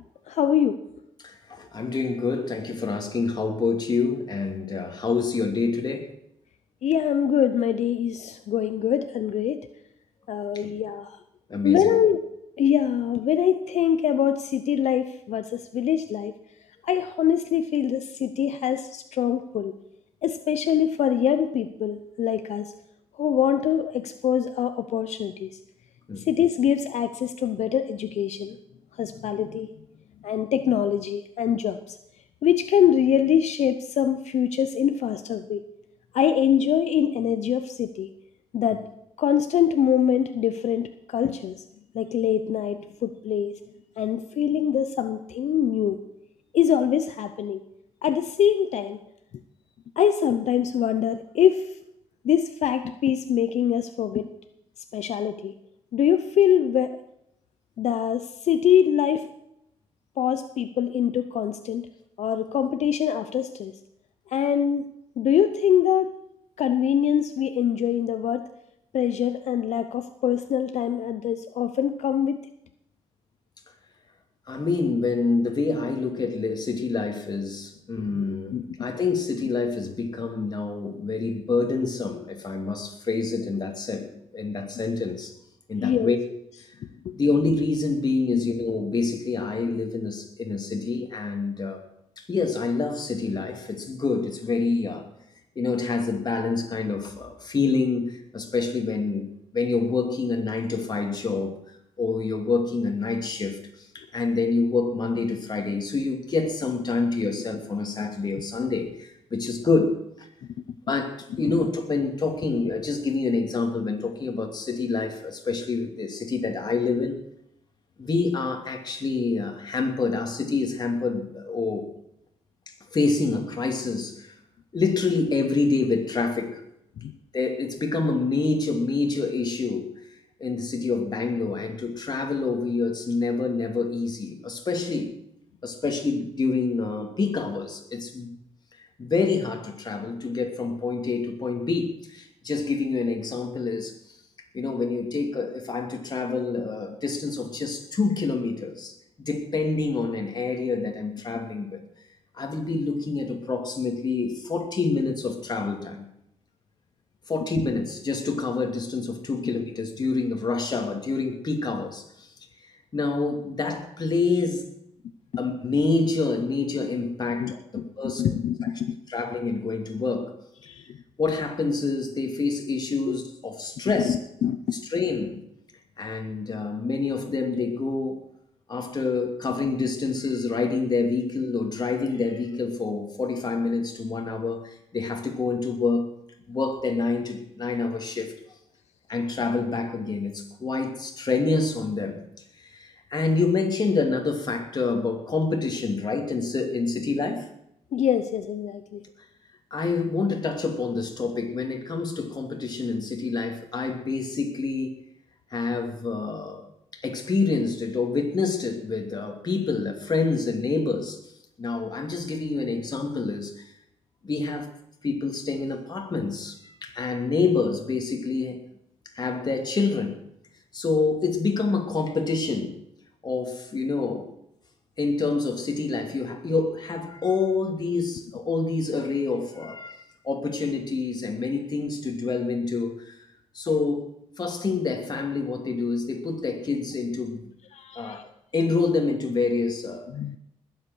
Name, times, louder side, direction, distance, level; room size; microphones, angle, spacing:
voice 1, 0.3-0.8 6.8-9.6 10.3-11.2 11.6-12.2 12.6-16.3 16.8-19.7 20.2-22.7 23.2-25.5 26.2-28.6 29.0-29.7 30.2-32.0 32.4-35.7 36.1-38.1 38.5-38.8 39.2-41.6 41.9-43.6 44.0-46.0 46.5-47.6 48.0-49.0 50.0-51.7 52.2-54.3 54.9-55.5 55.9-57.0 57.8-59.3 60.2-61.9 62.2-63.7 64.3-64.9 65.2-66.1 66.6-68.5 68.9-72.4 78.1-78.2 78.5-78.9 85.8-86.1 87.0-87.2 88.3-88.4 127.0-127.1 167.4-169.0 170.7-170.9 173.1-173.2 174.0-174.1 174.4-174.8 197.9-199.0 237.7-238.2 240.1-240.4, left 9 dB, 80° left, 0.8 m, -24 dB
voice 2, 1.2-6.1 10.5-10.7 11.5-11.9 26.1-26.3 74.5-85.3 85.7-86.2 87.1-91.8 92.2-95.1 95.5-99.2 99.5-101.6 102.0-110.3 110.9-117.2 118.0-121.9 122.7-124.3 124.7-126.6 127.3-129.9 130.4-135.1 135.6-138.3 139.0-143.9 144.5-148.9 149.3-151.8 152.3-156.1 157.3-162.3 162.9-164.7 165.4-168.2 169.1-170.3 171.2-174.2 174.9-175.4 176.0-178.2 178.7-186.1 186.5-188.3 189.1-192.2 192.6-197.5 199.7-205.0 205.5-206.6 206.9-211.2 211.6-213.7 214.2-214.7 215.0-218.6 219.1-220.2 220.7-222.8 223.2-224.3 225.0-233.2 233.5-234.1 234.4-237.5 237.9-240.1, left 4 dB, 35° left, 2.8 m, -27 dB
20.5 x 8.2 x 6.2 m
cardioid pair, 115°, 12 cm